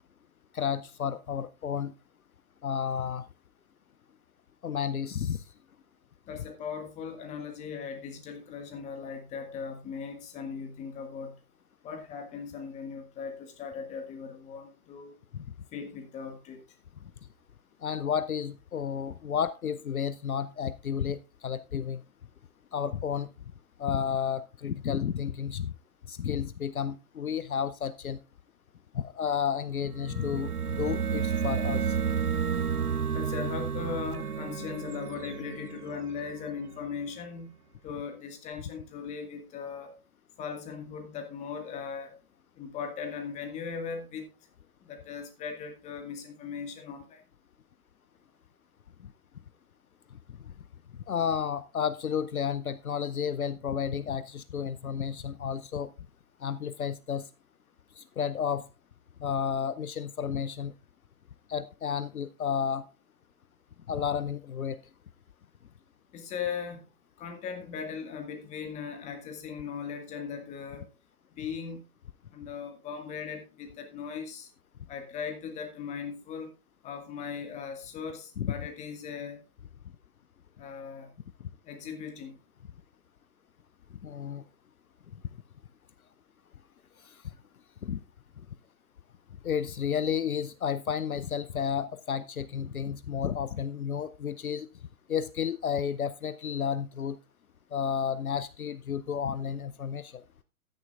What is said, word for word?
scratch for our own uh, humanities. That's a powerful analogy. A digital crush and I like that uh, makes and you think about what happens and when you try to start at it, you want to feed without it. And what is uh, what if we're not actively collecting our own uh, critical thinking s- skills become we have such an uh, engagement to do it for us. That's a hug uh, conscience and about ability to do analyze and information to distinction truly with uh, falsehood that more uh, important and when you ever with that uh, spread uh, misinformation online. Uh, absolutely, and technology, while providing access to information, also amplifies the s- spread of uh, misinformation at an uh, alarming rate. It's a content battle uh, between uh, accessing knowledge and that uh, being and uh, bombarded with that noise. I try to that mindful of my uh, source, but it is a uh, exhibiting. Mm, It's really is. I find myself uh, fact checking things more often, you know, which is a skill I definitely learn through uh, nasty due to online information.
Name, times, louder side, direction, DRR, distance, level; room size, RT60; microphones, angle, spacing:
voice 1, 0.5-1.9 2.6-3.2 4.6-5.4 15.3-15.5 17.8-22.0 22.7-23.3 23.8-25.7 26.1-28.2 28.9-31.9 51.1-55.9 56.4-57.3 58.0-58.6 59.2-60.7 61.5-62.8 63.9-64.8 78.4-78.6 84.0-84.4 87.8-88.0 89.4-94.7 95.1-97.2 97.7-100.2, left 7 dB, 70° left, 15 dB, 0.6 m, -31 dB
voice 2, 6.3-11.3 11.8-15.1 15.7-16.6 33.1-37.5 37.8-39.9 40.4-42.1 42.6-44.3 44.8-47.2 66.1-66.8 67.2-70.9 71.4-71.8 72.3-74.5 74.9-76.5 76.8-79.4 80.6-81.1 81.6-82.3, left 6 dB, 15° left, 5 dB, 1.6 m, -38 dB
sound 1, 29.8-36.5, right 7 dB, 85° right, 0.6 m, -31 dB
14.0 x 10.0 x 2.4 m, 0.31 s
figure-of-eight pair, 120°, 44 cm